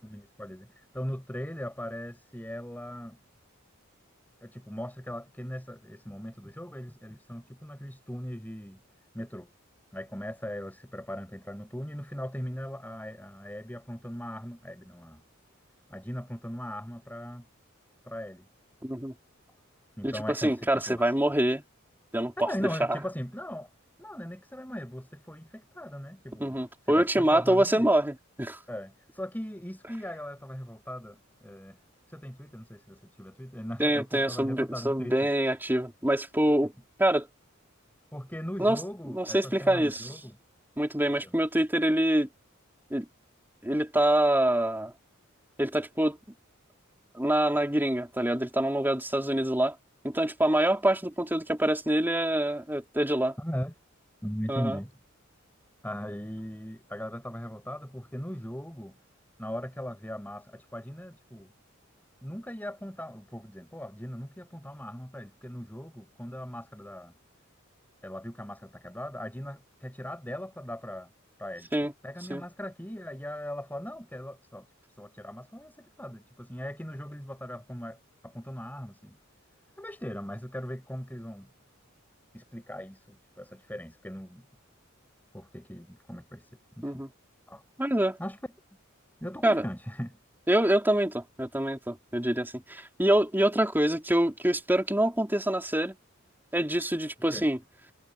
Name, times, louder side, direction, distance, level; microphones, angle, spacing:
voice 1, 0.0-3.2 4.4-8.8 9.1-9.5 9.9-15.2 15.9-17.4 18.0-18.5 20.0-21.1 22.4-23.7 24.0-26.6 26.9-27.9 28.7-31.8 32.1-35.3 38.1-40.3 41.2-41.3 53.4-53.7 54.2-54.9 55.8-58.9 59.4-61.5 62.2-67.1 68.0-71.1 71.4-71.7 72.0-74.7 75.0-78.0 78.2-79.2 79.8-81.5 82.3-84.4 85.3-86.5 86.8-87.0 87.5-87.6 88.2-88.4 89.2-90.2 97.3-97.4, equal, 10° left, 6.5 m, -39 dB
voice 2, 18.8-19.1 20.0-21.6 22.1-22.3 22.6-23.0 26.4-28.6 33.8-36.7 37.0-37.3 38.6-38.8 39.1-40.1 40.8-42.3 42.9-43.1 43.6-44.9 45.6-46.2 47.1-49.7 50.0-53.3 54.5-54.8 71.7-71.9 72.3-72.4 86.8-87.1 87.8-88.2 89.4-89.6 90.5-95.9 96.5-97.6, right 1 dB, 10° right, 3.9 m, -25 dB
head